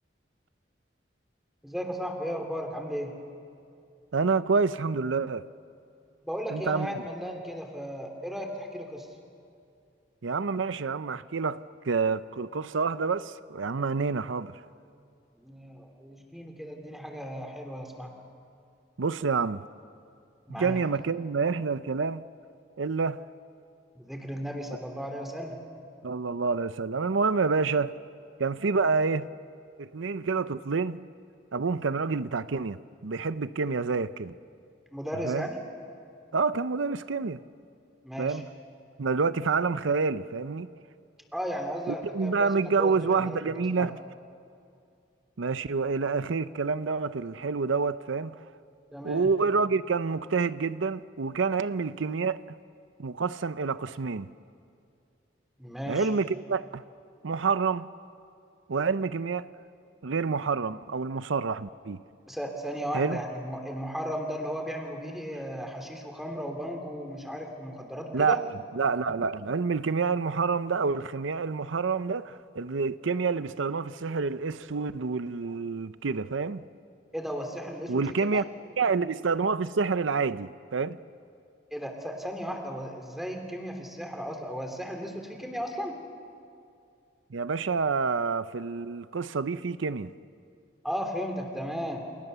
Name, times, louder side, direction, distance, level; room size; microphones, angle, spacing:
voice 1, 1.6-3.1 6.2-9.1 15.4-18.2 20.5-20.8 23.9-25.6 34.9-35.6 38.0-38.4 41.3-43.4 43.8-43.9 48.9-49.3 55.6-56.1 62.3-68.4 77.1-78.4 81.7-86.0 90.8-92.0, equal, ahead, 3.1 m, -35 dB
voice 2, 4.1-5.4 6.5-6.9 10.2-14.6 19.0-19.7 20.5-22.3 22.8-23.3 26.0-28.0 28.4-29.3 29.8-31.0 31.5-34.3 35.2-35.5 36.3-37.4 38.2-38.5 39.0-40.7 41.9-44.0 45.4-48.4 49.0-52.4 53.0-54.3 55.9-56.8 57.2-57.9 58.7-59.5 60.0-62.0 62.9-63.2 68.1-68.4 68.7-76.7 77.9-78.4 78.8-81.0 87.3-90.1, right 4 dB, 90° right, 0.6 m, -28 dB
29.5 x 29.0 x 6.9 m
head